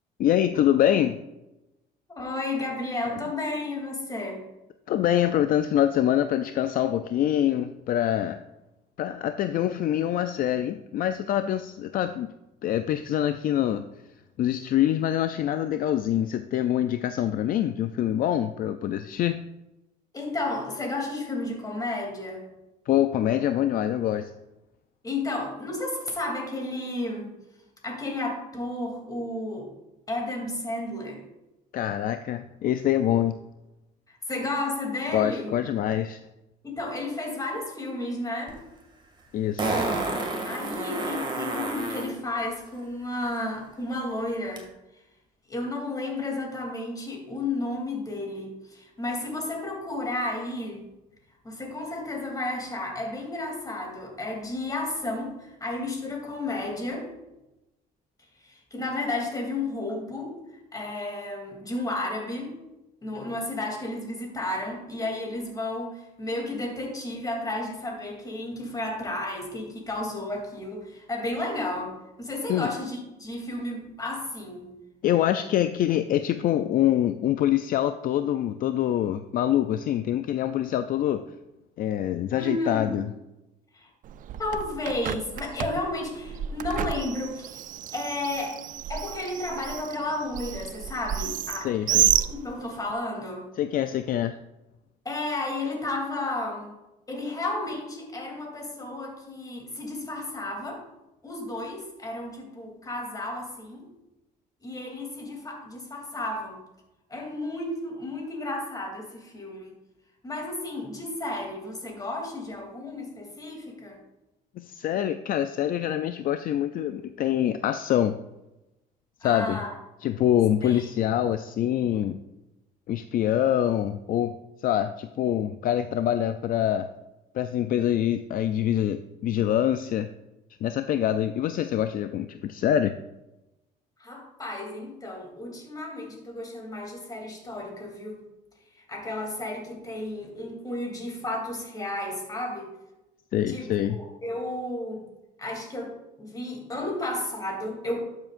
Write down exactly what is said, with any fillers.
E aí, tudo bem? Oi, Gabriel, tô bem, e você? Tô bem, aproveitando esse final de semana para descansar um pouquinho, para para até ver um filminho ou uma série. Mas eu tava pens... eu tava é, pesquisando aqui no... nos streams, mas eu não achei nada legalzinho. Você tem alguma indicação para mim de um filme bom para eu poder assistir? Então, você gosta de filme de comédia? Pô, comédia é bom demais, eu gosto. Então, não sei se você sabe aquele aquele ator, o Adam Sandler. Caraca, esse daí é bom. Você gosta Gosto, gosto dele? demais. Então, ele fez vários filmes, né? Isso. Aí tem um filme que ele faz com uma com uma loira. Eu não lembro exatamente o nome dele, mas se você procurar aí, você com certeza vai achar. É bem engraçado. É de ação, aí mistura comédia, que na verdade teve um roubo é, de um árabe no- numa cidade que eles visitaram, e aí eles vão meio que detetive atrás de saber quem que foi atrás, quem que causou aquilo. É bem legal. Não sei se você gosta Hum, de, de filme assim. eu acho que é aquele é tipo um, um policial todo todo maluco assim. Tem um que ele é um policial todo é, Hum, desajeitado. Talvez, mas eu realmente não lembro. É, é porque ele trabalha com aquela loira, você sabe? Ah, Sei, eu sei sei. o que eu tô falando. Sei quem é, sei quem é. É, aí ele tava. Ele realmente era uma pessoa que se disfarçava. Os dois eram tipo casal assim. E eles se difa- disfarçavam. É muito, muito engraçado esse filme. Mas assim, de série, você gosta de alguma específica? Sério, cara, sério, eu geralmente gosto de muito. Tem ação, sabe? Ah, Tipo um sei. policial assim, um espião, ou sei lá, tipo um cara que trabalha pra, pra essa empresa aí aí de vigi- vigilância. Nessa pegada. E você, você gosta de algum tipo de série? Rapaz, então, ultimamente eu tô gostando mais de série histórica, viu? Aquela série que tem um cunho de fatos reais, sabe? Sei, Tipo, sei. eu acho que eu vi ano passado. Eu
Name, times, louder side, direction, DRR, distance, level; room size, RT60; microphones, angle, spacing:
voice 1, 0.2-1.2 4.9-8.4 9.0-12.3 12.6-13.8 14.4-19.4 22.9-24.3 31.7-33.3 35.1-36.2 39.3-39.8 72.5-72.7 75.0-81.2 81.8-83.0 91.6-92.1 93.6-94.3 114.6-118.2 119.2-119.6 120.0-122.2 122.9-124.3 124.6-126.9 127.3-130.1 130.6-132.9 143.3-144.0, left 11 dB, 55° left, 10 dB, 0.4 m, -25 dB
voice 2, 2.1-4.4 20.1-22.5 25.0-27.3 27.8-29.7 30.1-31.2 34.1-35.5 36.6-38.6 40.4-44.7 44.9-45.0 45.5-50.8 51.4-57.1 58.4-62.6 63.0-74.7 82.3-83.1 83.7-83.9 84.4-87.6 87.9-88.6 88.9-93.5 95.0-96.8 97.1-100.8 101.2-103.9 104.6-106.6 107.1-109.8 110.2-114.0 119.2-119.7 120.6-120.9 134.0-138.2 138.7-142.7 143.5-143.7 144.0-145.1 145.4-148.1, left 2 dB, 20° left, 1 dB, 2.8 m, -32 dB
Fart, 38.5-38.6 39.6-42.1 44.6-44.7, right 2 dB, 25° right, 2.2 m, -29 dB
Bird, 84.0-92.9, right 10 dB, 55° right, 0.4 m, -30 dB
12.0 x 7.4 x 2.5 m, 0.96 s
cardioid pair, 110°, 17 cm